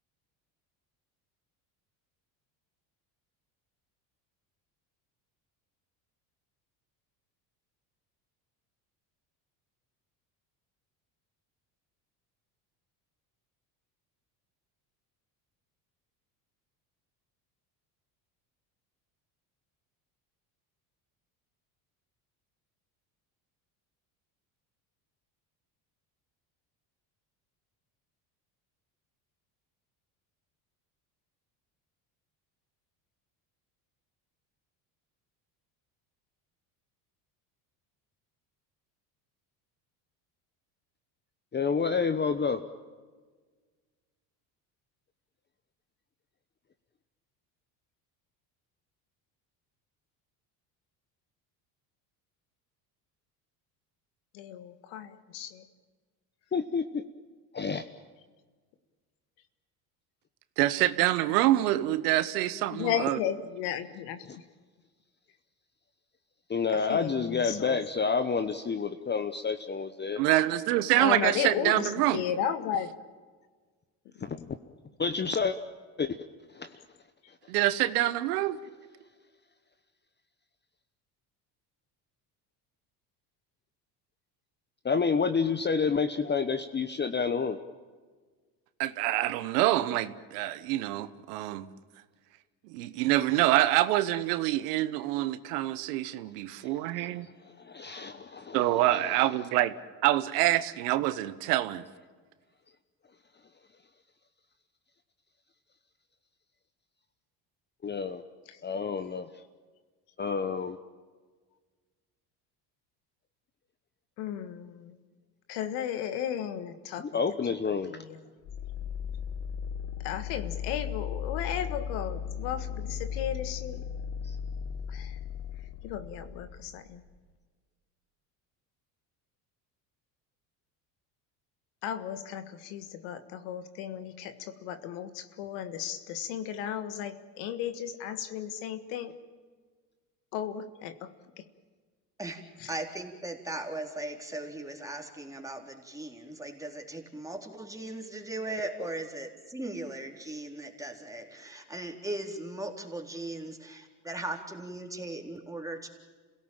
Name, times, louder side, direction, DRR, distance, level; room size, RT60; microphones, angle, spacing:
voice 1, 41.5-42.6 56.5-57.0 57.5-57.8 64.3-64.4 66.5-70.2 74.3-74.6 75.0-75.6 76.0-76.2 76.5-76.7 84.8-87.6 97.6-98.6 98.9-99.0 107.8-108.2 108.6-109.3 110.2-110.8 117.0-118.0 124.2-124.4 148.8-148.9, left 5 dB, 25° left, 9 dB, 1.0 m, -29 dB
voice 2, 54.3-55.6 62.7-64.3 66.7-67.8 71.0-72.9 108.5-108.6 114.2-115.0 115.5-117.1 117.8-118.2 120.0-123.8 124.9-125.2 125.8-127.0 131.8-139.2 140.3-141.1 141.4-141.5 142.6-142.7, left 9 dB, 80° left, 11 dB, 1.7 m, -34 dB
voice 3, 60.6-63.2 70.2-72.3 77.5-78.6 88.8-91.7 92.6-97.3 98.5-99.7 100.0-101.8, right 15 dB, 85° right, 14 dB, 1.1 m, -26 dB
sound 1, 118.4-127.1, left 8 dB, 60° left, 2.2 m, -36 dB
voice 4, 142.7-155.9, right 2 dB, 5° right, 2 dB, 3.9 m, -38 dB
27.0 x 17.5 x 9.0 m, 1.5 s
supercardioid pair, 90°, 45 cm